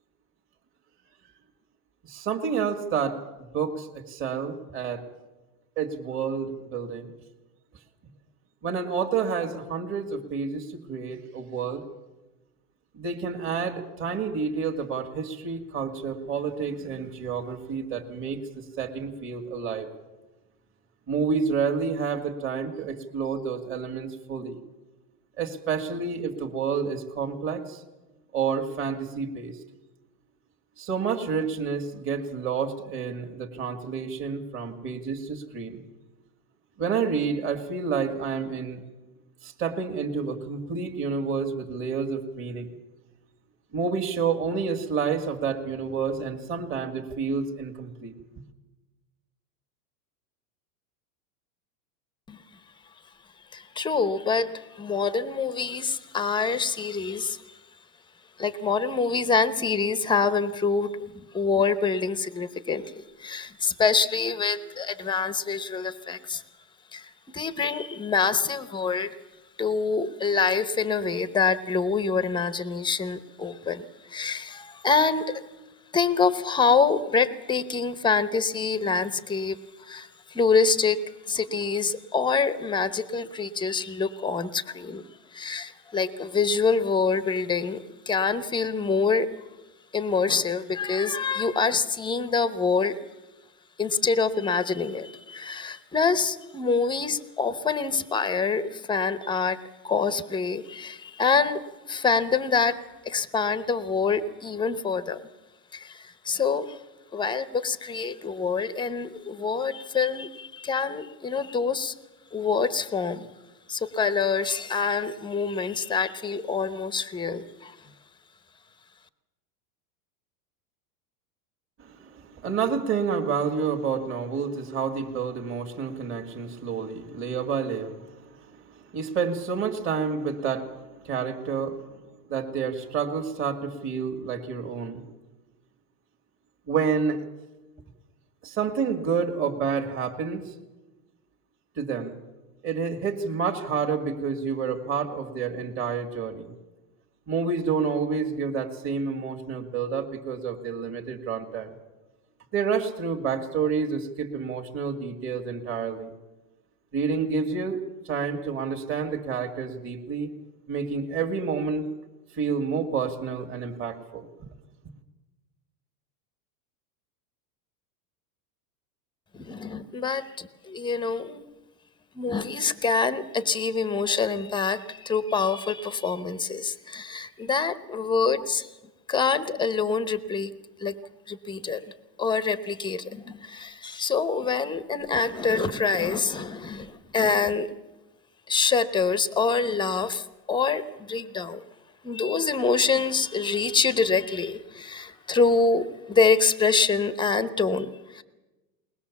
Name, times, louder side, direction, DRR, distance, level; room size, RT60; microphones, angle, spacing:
voice 1, 2.0-3.2 3.5-5.0 5.8-7.1 8.6-11.9 12.9-19.9 21.1-24.6 25.4-27.8 28.3-29.6 30.8-35.8 36.8-38.8 39.4-42.7 43.7-48.1 121.8-132.0 132.3-135.1 136.7-137.3 138.4-140.5 141.8-142.2 142.6-146.5 147.3-151.7 152.5-156.1 156.9-160.3 160.7-161.9 162.4-164.3, right 6 dB, 25° right, 2 dB, 1.9 m, -29 dB
voice 2, 53.5-57.6 58.4-66.4 66.9-69.2 69.6-75.4 75.9-81.0 81.3-85.0 85.3-89.3 89.9-93.0 93.8-99.6 99.8-101.6 101.9-102.8 103.0-105.2 105.7-106.8 107.1-111.9 112.3-113.3 113.7-117.7 169.3-171.4 172.1-178.7 179.1-180.5 180.8-180.9 181.3-181.8 182.2-187.7 188.5-191.6 192.0-198.2, left 5 dB, 10° left, 14 dB, 0.8 m, -26 dB
21.0 x 19.5 x 7.2 m, 1.1 s
supercardioid pair, 130°, 48 cm